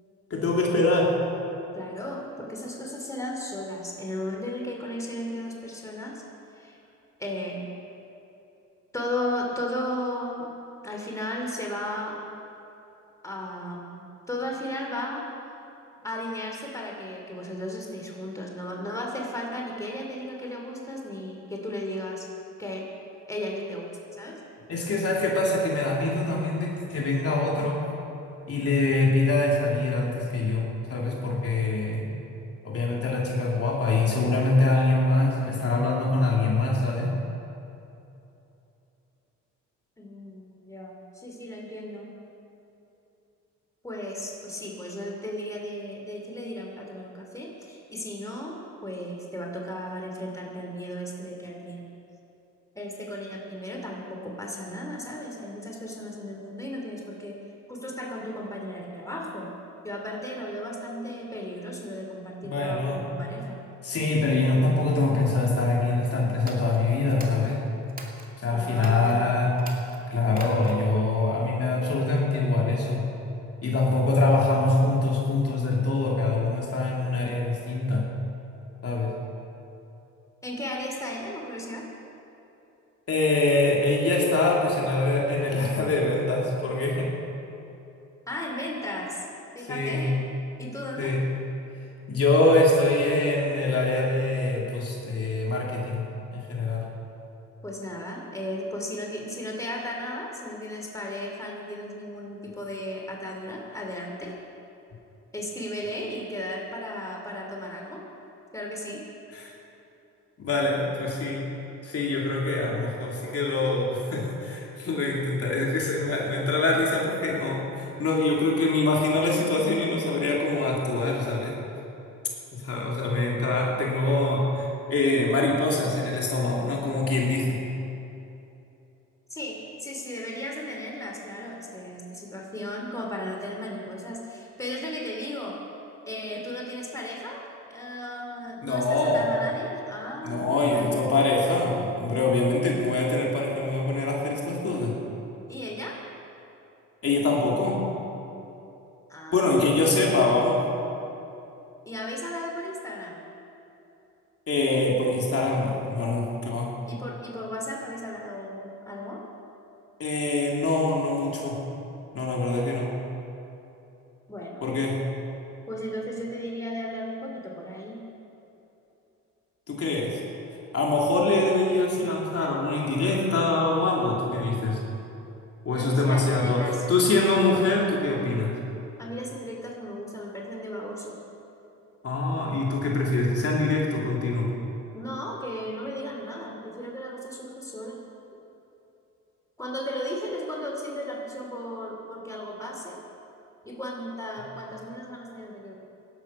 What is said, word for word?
Que tengo que esperar. Claro, porque esas cosas se dan solas. En el momento en el que hay conexión entre dos personas, eh, todo, todo al final se va a... Todo al final va a alinearse para que, que vosotros estéis juntos. No, no va a hacer falta ni que ella te diga que le gustas, ni que tú le digas que ella que te gusta, ¿sabes? Es que, ¿sabes qué pasa? Que me da miedo también de que venga otro y le pida de salir antes que yo, ¿sabes? Porque obviamente la chica es guapa y seguramente alguien más estará hablando con alguien más, ¿sabes? Mm, ya, sí, sí, lo entiendo. Pues, pues sí, pues yo te diría de, de decirle de ir a, a tomar un café y si no, pues te va a tocar enfrentarte al miedo este de que alguien esté con ella primero, tampoco pasa nada, ¿sabes? Hay muchas personas en el mundo y no tienes por qué justo estar con tu compañera de trabajo. Yo aparte lo veo bastante peligroso lo de compartir trabajo con tu Bueno, pareja. sí, pero yo tampoco tengo pensado estar aquí en esta empresa toda mi vida, ¿sabes? O sea, al Ya, final, claro, yo, a mí me da absolutamente igual eso. Y tampoco trabajamos juntos, juntos del todo, cada uno está en un área distinta, ¿sabes? ¿en qué área está ella, por curiosidad? Eh, ella está pues en, la- en el área de ventas, porque Ah, en ventas, fíjate. sí, ¿Y tú dónde? sí. Yo estoy en el área de pues de marketing en general. Pues nada, eh, pues si no, ti- si no te ata nada, si no tienes pareja, ni tienes ningún tipo de atadura, adelante, escríbele y quedar para, para tomar algo. Claro que sí. Vale, pues sí, sí, yo creo que a lo mejor sí que lo, lo intentaré. Es que se- me, me entra la risa porque no, no, yo creo que me imagino la situación y no sabría cómo actuar, ¿sabes? O sea, o sea, me entra, tengo eh, mariposas en el estómago, ¿no? Como quien dice. Sí, sí, sí, deberías de tenerlas, claro, este- esta situación como para no tener mariposas. Pero es lo que te digo, eh, ¿tú no tienes pareja? Ah, ¿no estás atado a No, nadie? Ah, no, yo no tengo pareja. Hombre, obviamente, ¿cómo voy a tener pareja? No me voy a poner a hacer estas cosas. ¿y ella? Ella tampoco. Bueno, que yo Ah, sepa, vamos. ¿y habéis hablado por Instagram? Eh, por Instagram, no, no, no, qué va. ¿Y por, y por WhatsApp habéis hablado algo? Eh, no, no mucho. No, la verdad que no. ¿Por Bueno, qué? pues entonces yo te diría de hablar un poquito por ahí. ¿Tú crees? A lo mejor le deberías lanzar una indirecta o algo, ¿tú qué dices? O eso es Es que a mí, a mí demasiado. las, Tú siendo mujer, ¿tú qué opinas? a mí las indirectas no me gustan, me parecen de baboso. Ah, ¿y tú qué prefieres? Que sean directo continuo. No, que no me digan nada, prefiero que la cosa surja sola. Cuando te lo dicen es cuando sientes la presión por, por que algo pase y cuánta, cuántas menos ganas tienes de que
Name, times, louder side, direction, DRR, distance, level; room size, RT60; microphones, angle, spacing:
voice 1, 0.3-1.1 24.7-27.8 28.5-32.1 32.6-37.1 62.4-63.0 63.8-67.6 68.4-69.6 70.1-73.1 73.6-78.1 78.8-79.1 83.1-87.1 89.7-90.1 91.0-91.2 92.1-96.9 109.3-109.5 110.4-111.5 111.8-121.6 122.5-127.6 138.6-139.3 140.2-145.0 147.0-147.8 149.3-150.6 154.5-156.7 160.0-161.6 162.1-162.9 164.6-165.0 169.7-170.2 170.7-174.8 175.6-176.6 176.9-178.6 182.0-184.5, left 2 dB, 50° left, -2 dB, 2.9 m, -24 dB
voice 2, 1.7-6.2 6.5-6.8 7.2-7.7 8.9-10.5 10.8-12.2 13.2-15.2 16.0-22.3 22.6-22.9 23.3-24.4 40.0-42.1 43.8-51.9 52.7-57.4 57.7-59.5 59.8-63.6 68.5-69.4 80.4-81.9 88.3-89.2 89.5-90.2 90.6-91.1 97.6-104.3 105.3-108.0 108.5-109.0 129.3-135.6 136.1-137.4 137.7-141.0 145.5-146.0 149.1-149.9 151.8-153.2 156.9-159.2 164.3-164.7 165.7-168.0 175.8-176.8 179.0-181.2 184.9-188.0 188.3-188.4 189.6-193.0 193.6-195.8, left 1 dB, 10° left, -1 dB, 2.8 m, -35 dB
sound 1, 66.3-68.3 68.7-69.1 69.5-70.9, right 2 dB, 30° right, 2.4 m, -43 dB
17.5 x 12.0 x 5.7 m, 2.9 s
cardioid pair, 90°, 30 cm